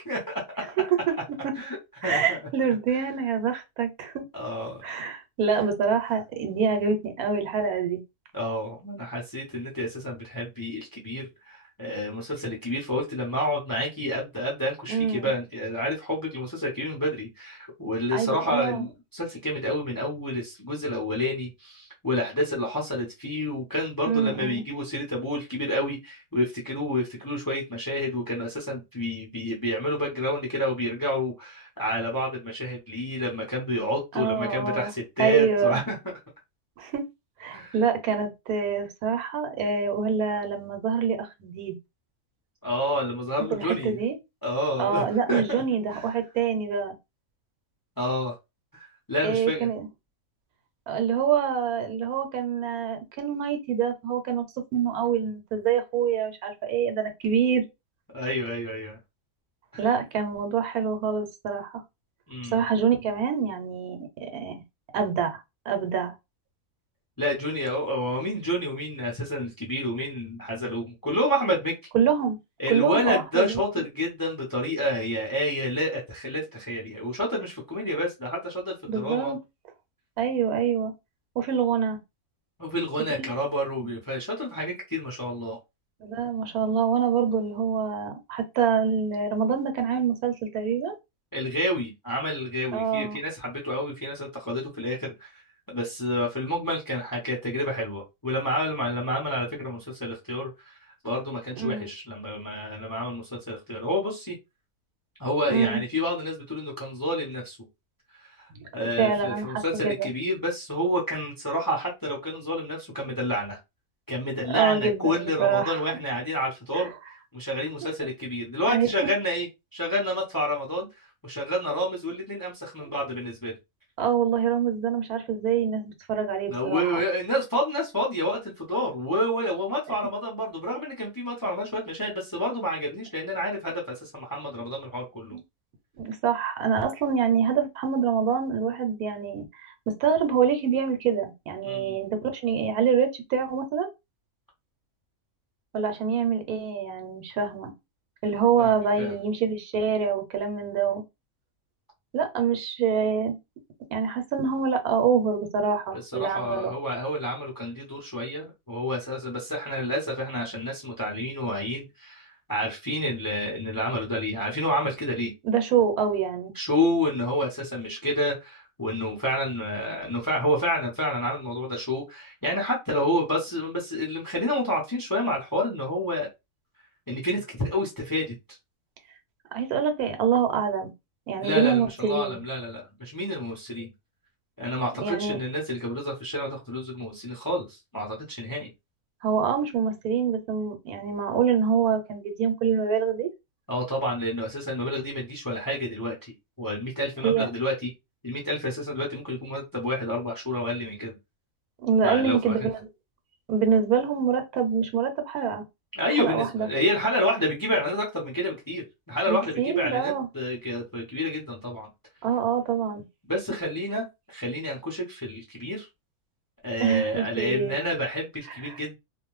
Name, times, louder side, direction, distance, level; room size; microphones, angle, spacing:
voice 1, 0.0-0.4 1.6-1.8 2.0-2.4 4.3-4.8 8.3-36.0 37.5-37.8 42.6-44.0 44.4-45.6 45.9-46.0 48.0-48.3 48.7-49.7 58.1-59.0 59.7-59.8 62.3-62.7 67.2-71.7 72.6-79.3 82.6-85.6 91.3-95.3 95.7-100.7 101.0-104.3 105.2-107.6 108.4-108.5 108.7-113.6 114.1-116.9 117.3-119.5 119.7-120.9 121.2-123.5 126.5-135.4 141.6-141.9 148.6-148.7 149.0-149.2 155.9-165.3 166.5-176.3 177.1-178.3 181.4-183.9 184.6-188.7 193.7-196.1 196.6-197.9 198.2-201.2 202.0-202.7 206.0-211.9 213.3-215.9 216.6-219.0, left 1 dB, 20° left, 0.6 m, -29 dB
voice 2, 2.0-4.2 4.8-8.0 14.9-15.3 18.1-18.8 24.1-24.6 34.1-34.9 35.2-35.8 36.8-37.1 37.4-41.8 43.5-44.2 44.8-46.9 49.2-49.9 50.9-54.4 54.7-57.7 59.8-61.8 62.5-64.6 64.9-65.4 65.7-66.1 71.9-72.4 72.7-73.6 78.9-79.4 80.2-80.9 81.4-82.0 86.0-91.0 92.7-93.2 101.6-101.9 105.5-105.8 108.8-110.1 114.5-115.8 116.7-116.9 118.7-118.9 122.8-122.9 124.0-127.0 135.3-135.4 136.0-143.9 145.7-147.7 148.2-151.0 152.1-153.4 153.9-156.7 165.4-166.5 179.5-180.9 181.3-182.4 185.0-185.4 189.2-193.3 197.2-197.5 201.8-202.9 203.5-205.6 206.2-206.7 209.3-210.3 212.2-213.0 216.8-217.8 218.7-218.8, right 7 dB, 80° right, 1.2 m, -25 dB
2.5 x 2.2 x 3.1 m
omnidirectional pair, 1.5 m